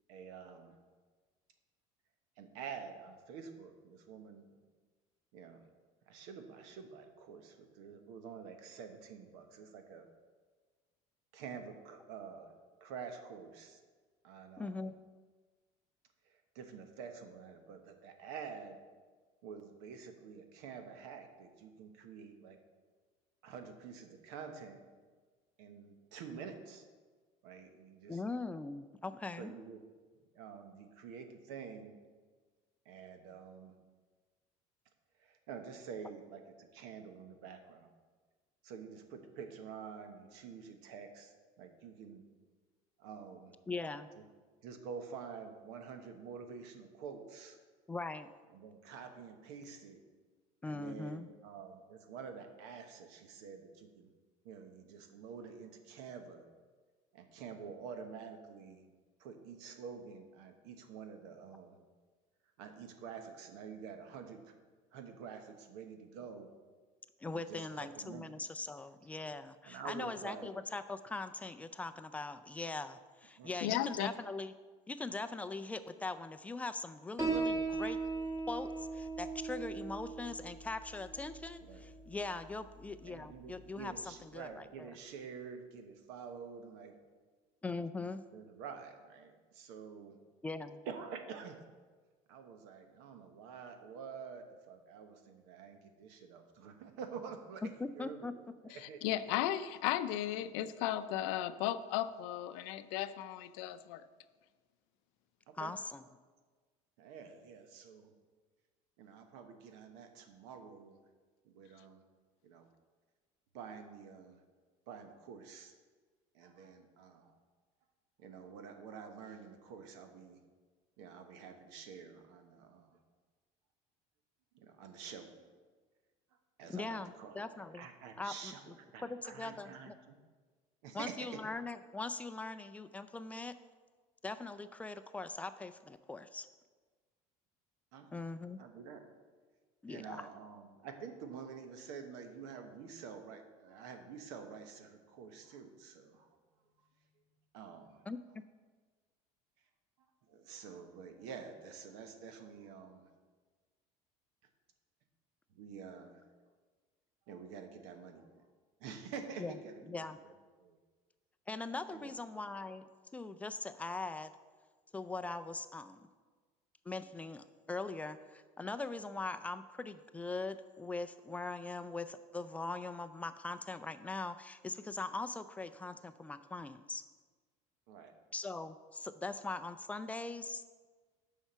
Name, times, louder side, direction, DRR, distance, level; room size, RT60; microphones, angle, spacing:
voice 1, 0.1-0.7 2.4-4.5 5.3-5.6 6.1-10.1 11.3-12.5 12.8-13.8 14.2-14.9 16.2-18.8 19.4-22.6 23.4-24.8 25.6-26.8 27.4-28.2 29.4-29.8 30.3-31.9 32.8-33.7 35.2-37.9 38.6-42.2 43.0-43.5 44.1-44.2 44.6-47.6 48.5-50.0 50.6-54.1 54.4-56.5 57.1-58.8 59.2-61.8 62.6-64.6 64.9-66.5 67.3-68.3 69.7-70.5 73.4-73.6 81.6-81.9 83.0-87.0 87.8-90.2 90.9-91.6 92.3-97.6 98.0-98.3 98.6-99.0 100.4-100.6 105.5-105.7 107.0-108.1 109.0-111.0 111.4-112.0 112.4-112.7 113.5-114.4 114.9-115.7 116.3-117.3 118.2-120.4 121.0-123.0 124.5-125.5 126.6-130.2 130.8-131.4 137.9-138.2 138.6-139.0 139.9-147.0 147.5-148.0 150.3-153.1 155.5-156.2 157.3-158.3 158.8-160.3 160.6-160.8 161.9-162.2 177.9-178.1, right 6 dB, 85° right, 6 dB, 1.1 m, -48 dB
voice 2, 14.6-15.0 28.1-29.5 43.7-44.1 47.9-48.3 50.6-51.3 67.2-74.5 74.9-78.0 78.5-83.9 84.2-85.0 87.6-88.2 90.4-90.8 97.8-98.3 105.5-106.0 126.7-127.9 128.2-129.9 130.9-133.5 134.2-136.5 138.1-138.6 139.8-140.3 148.1-148.2 159.4-159.5 159.9-160.2 161.5-162.9 163.1-164.3 164.9-166.1 166.9-177.0 178.3-180.6, left 3 dB, 10° left, 10 dB, 0.3 m, -41 dB
voice 3, 73.6-74.1 99.0-104.0, left 12 dB, 85° left, 13 dB, 0.5 m, -35 dB
Piano, 77.2-84.2, right 4 dB, 20° right, 1.5 m, -39 dB
7.3 x 5.7 x 6.7 m, 1.4 s
cardioid pair, 145°, 14 cm